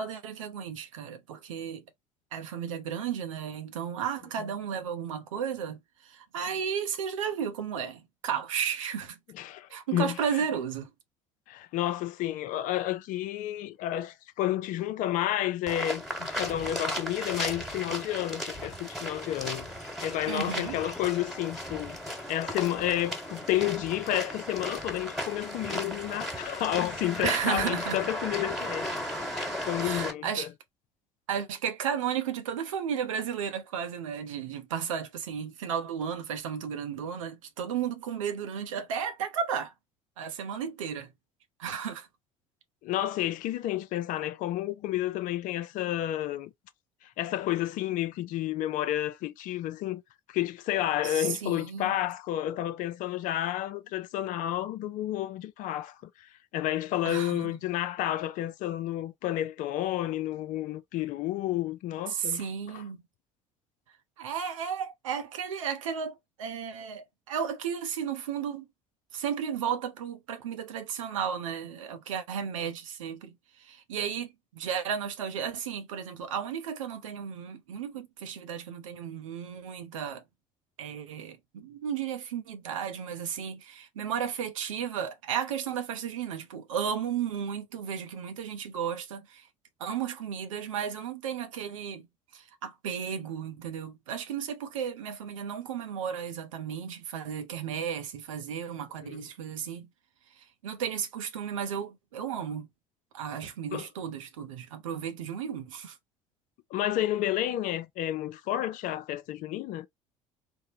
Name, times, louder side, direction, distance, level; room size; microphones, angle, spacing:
voice 1, 0.0-1.8 2.3-9.2 9.7-10.9 20.3-20.8 27.2-28.0 29.8-30.5 31.3-39.7 40.2-41.1 41.6-42.1 51.0-52.0 57.0-57.5 62.1-63.0 64.2-68.7 69.1-80.2 80.8-89.5 89.8-92.1 92.3-99.9 100.4-102.7 103.1-106.0, right 8 dB, 75° right, 0.7 m, -34 dB
voice 2, 9.3-10.1 11.5-19.7 20.0-28.9 29.7-30.5 42.8-46.5 47.0-50.0 50.3-62.4 62.7-62.8 99.0-99.3 103.7-103.9 106.7-109.9, left 13 dB, 55° left, 0.5 m, -31 dB
sound 1, 15.7-30.1, equal, ahead, 1.4 m, -35 dB
3.5 x 2.1 x 2.8 m
figure-of-eight pair, 60°, 17 cm